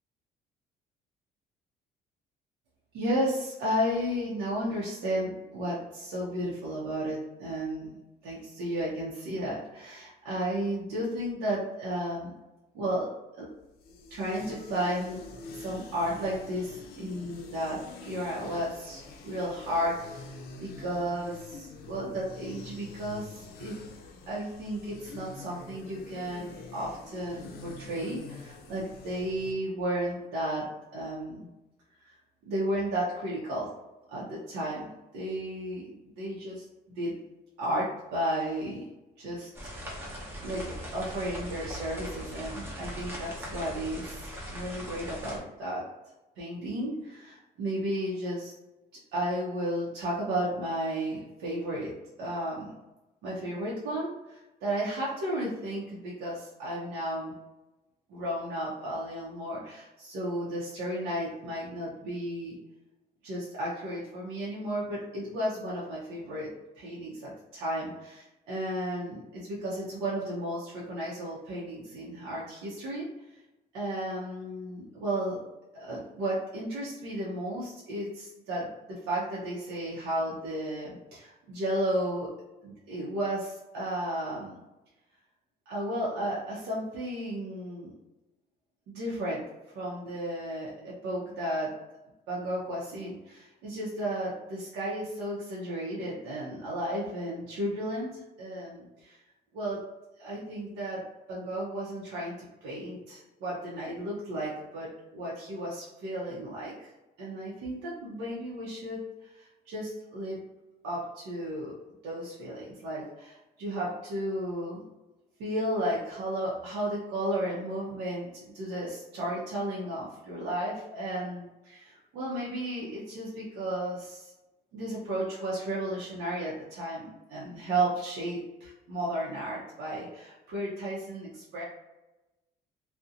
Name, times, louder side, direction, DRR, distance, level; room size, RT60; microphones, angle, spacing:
voice 1, 2.9-8.0 8.2-12.3 12.7-13.1 13.4-13.5 14.1-15.2 15.5-23.8 24.3-30.7 30.9-31.5 32.0-32.1 32.5-33.7 34.1-34.9 35.1-35.9 36.2-36.7 37.0-37.2 37.6-38.8 39.2-40.1 40.4-45.9 46.4-48.5 49.1-51.9 52.2-52.7 53.2-57.3 58.1-62.6 63.2-66.5 66.8-73.4 73.7-75.4 75.7-82.3 82.6-84.6 85.7-87.9 88.9-89.5 89.7-91.7 92.3-99.2 99.5-99.8 100.2-106.9 107.2-110.4 110.8-111.7 112.0-114.8 115.4-124.3 124.7-131.6, right 1 dB, 85° right, -6 dB, 0.6 m, -33 dB
sound 1, 13.6-29.5, left 4 dB, 65° left, 0.4 m, -46 dB
sound 2, 39.5-45.4, equal, 15° right, 0.6 m, -40 dB
2.4 x 2.1 x 2.7 m, 1.0 s
cardioid pair, 110°, 17 cm